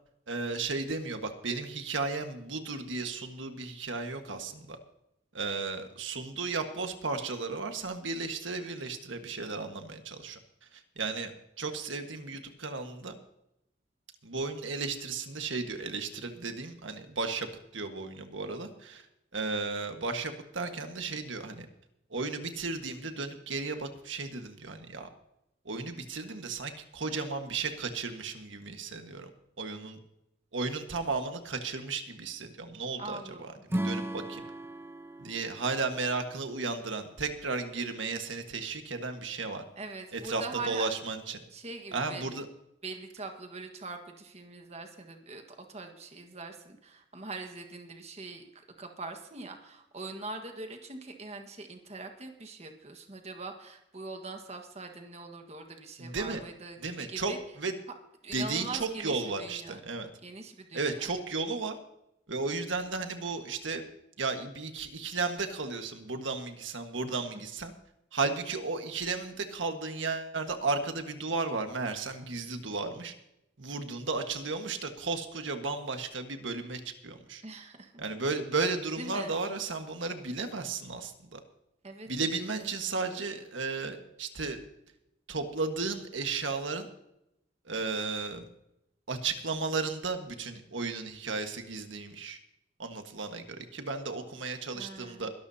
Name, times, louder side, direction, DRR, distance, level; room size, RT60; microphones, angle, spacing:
voice 1, 0.3-4.8 5.3-10.4 10.7-11.3 11.6-13.1 14.2-19.0 19.3-21.7 22.1-25.1 25.6-29.3 29.6-30.0 30.5-34.4 35.2-39.6 40.1-41.4 41.9-42.4 56.0-56.4 56.8-57.7 58.3-60.1 60.7-61.8 62.3-63.8 64.2-67.7 68.1-73.1 73.6-77.4 78.0-81.4 82.1-84.6 85.3-86.9 87.6-88.4 89.1-92.4 92.8-95.3, right 4 dB, 85° right, 6 dB, 1.5 m, -34 dB
voice 2, 33.0-33.6 39.8-40.9 41.5-42.4 42.8-45.4 45.7-48.4 48.8-57.4 58.2-59.8 60.2-61.1 77.4-77.9 79.0-79.3 81.8-82.2 82.5-82.7 94.7-95.3, right 3 dB, 35° right, 5 dB, 1.5 m, -42 dB
Acoustic guitar / Strum, 33.7-37.0, right 1 dB, 10° right, 0.5 m, -37 dB
22.0 x 12.0 x 2.8 m, 0.84 s
head